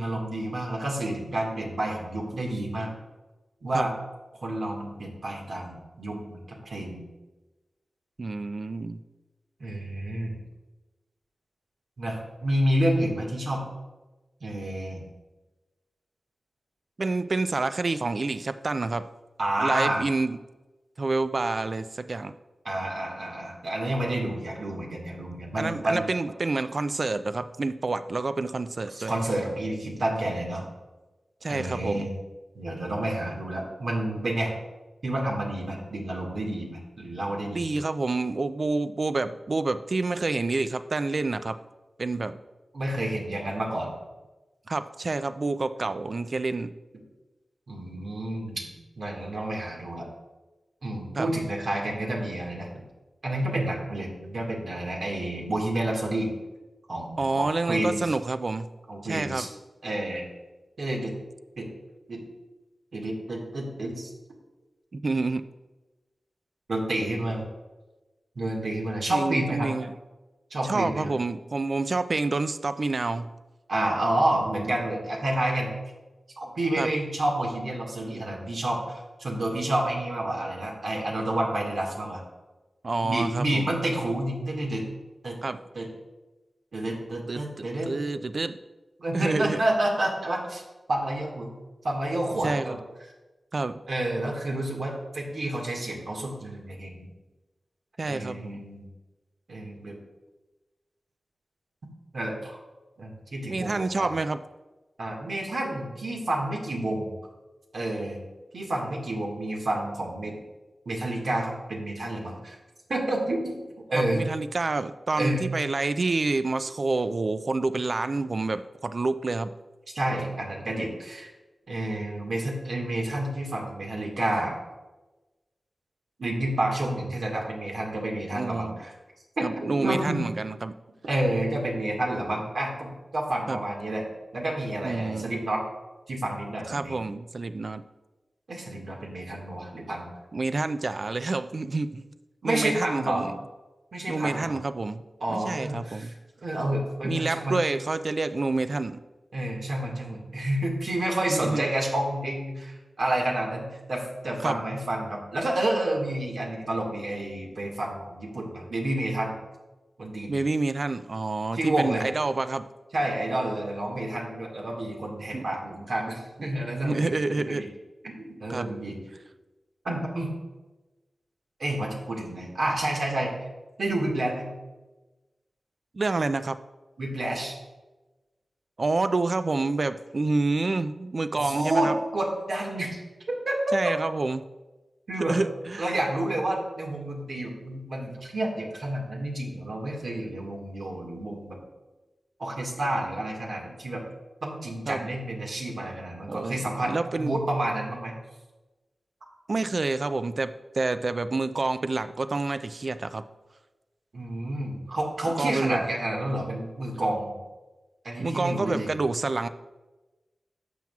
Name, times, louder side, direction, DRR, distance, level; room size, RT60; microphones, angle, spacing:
voice 1, 0.0-2.9 3.6-3.9 4.4-7.0 9.6-10.4 12.0-13.7 14.4-15.1 19.4-20.0 22.6-26.1 28.9-30.6 31.5-32.1 32.5-34.6 35.0-37.8 42.7-43.9 47.7-50.1 50.8-52.8 53.2-56.3 56.9-58.1 58.9-59.5 59.8-60.2 60.8-61.2 61.6-61.7 62.1-62.2 62.9-64.1 66.7-67.4 68.3-69.7 70.5-71.1 73.7-75.7 76.4-82.2 83.0-84.8 85.2-85.4 85.7-85.9 86.7-87.9 89.0-90.6 90.9-91.5 91.8-92.8 93.9-97.1 98.0-98.9 99.5-100.0 102.1-102.6 103.0-104.2 105.0-107.1 107.7-108.2 108.5-110.4 110.8-112.6 112.9-113.5 113.9-114.2 115.2-115.4 119.9-121.3 121.7-124.5 126.2-128.9 129.4-130.3 131.0-134.0 134.3-135.6 136.1-137.0 138.5-140.1 142.4-143.3 143.9-144.6 145.2-146.1 146.4-147.6 149.3-159.3 160.0-160.4 161.5-162.0 162.9-167.7 168.0-169.0 169.8-170.3 171.6-173.3 173.8-174.5 177.0-177.6 181.4-183.0 183.3-183.8 185.1-185.4 185.8-191.6 192.4-194.0 194.4-198.2 204.1-207.3 208.0-209.0, right 1 dB, 80° right, -1 dB, 1.7 m, -29 dB
voice 2, 8.2-9.0 17.0-19.1 19.6-20.4 21.0-22.3 25.6-29.1 31.4-32.1 37.5-41.6 42.0-42.4 44.7-46.7 51.2-51.3 57.2-58.7 59.1-59.5 64.9-65.5 69.1-69.9 70.6-73.3 76.8-76.9 82.8-83.7 85.4-85.6 87.3-87.4 87.9-88.6 89.1-89.6 92.4-92.8 93.5-93.8 98.0-98.6 103.4-104.4 113.9-119.5 128.3-128.8 129.4-130.7 133.5-133.6 134.8-135.3 136.7-137.8 140.3-142.1 142.4-143.4 144.1-145.0 145.3-146.1 147.0-149.0 151.3-151.6 154.4-154.6 160.3-162.7 165.3-165.6 166.4-167.7 168.5-168.7 175.9-176.6 178.8-181.9 183.7-184.4 185.2-185.9 194.9-195.1 196.3-196.6 196.8-197.4 199.5-203.3 205.4-205.8 208.2-209.5, right 3 dB, 55° right, 12 dB, 0.4 m, -28 dB
12.0 x 7.3 x 2.4 m, 1.1 s
wide cardioid pair, 70°, 0 cm